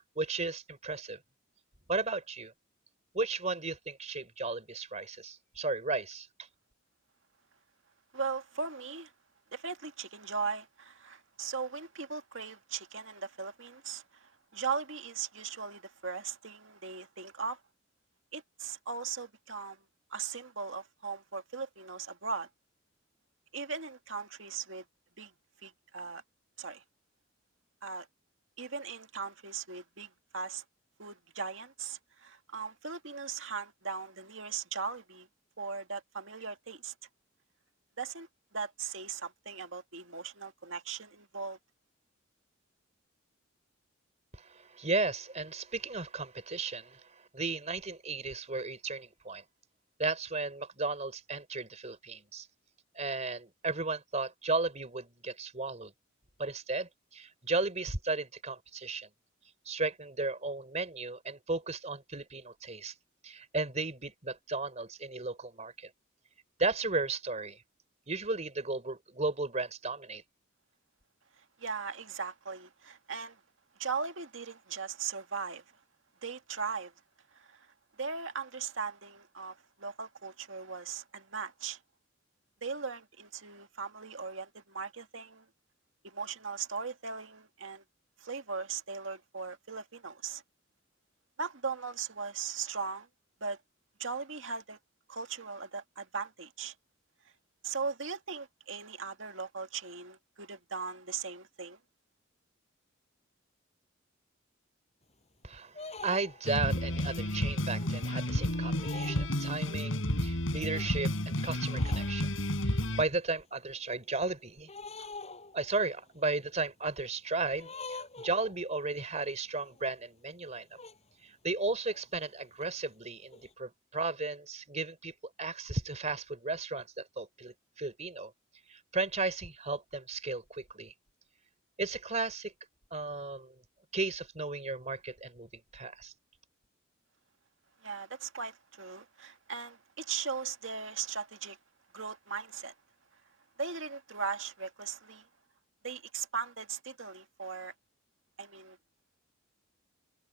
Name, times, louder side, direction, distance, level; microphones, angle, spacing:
voice 1, 0.2-1.2 1.9-2.5 3.1-6.3 44.3-49.4 50.0-52.5 52.9-55.9 56.4-59.1 59.7-62.9 63.2-65.9 66.6-67.6 68.1-70.2 105.4-112.3 112.6-114.7 115.0-115.1 115.5-120.7 121.2-125.1 125.4-128.3 128.7-130.9 131.8-132.5 132.9-133.5 133.9-136.1, right 3 dB, 35° right, 4.0 m, -35 dB
voice 2, 8.1-9.1 9.5-17.6 18.3-19.8 20.1-22.5 23.5-24.8 25.2-25.3 25.6-26.2 26.6-26.8 27.8-28.1 28.6-30.6 31.0-35.3 35.6-36.9 38.0-41.6 71.6-73.4 73.8-75.6 76.2-76.9 77.3-77.7 78.0-81.8 82.6-85.5 86.0-87.8 88.2-90.4 91.4-93.1 93.4-93.6 94.0-94.8 95.1-96.7 97.6-101.8 137.8-141.6 141.9-142.7 143.6-145.3 145.8-147.7 148.4-148.8, right 5 dB, 75° right, 2.1 m, -38 dB
sound 1, 105.7-106.6 107.1-107.3 107.7-108.1 108.7-109.3 109.9-110.0 110.2-110.3 110.7-111.0 111.7-112.2 112.9-113.0 114.7-115.7 116.0-116.1 117.6-118.6 119.2-119.3 119.6-119.8 120.8-121.0 121.8-122.0 122.6-122.7 123.3-123.5, left 3 dB, 35° left, 7.5 m, -45 dB
sound 2, 106.5-113.0, left 1 dB, 80° left, 4.9 m, -31 dB
head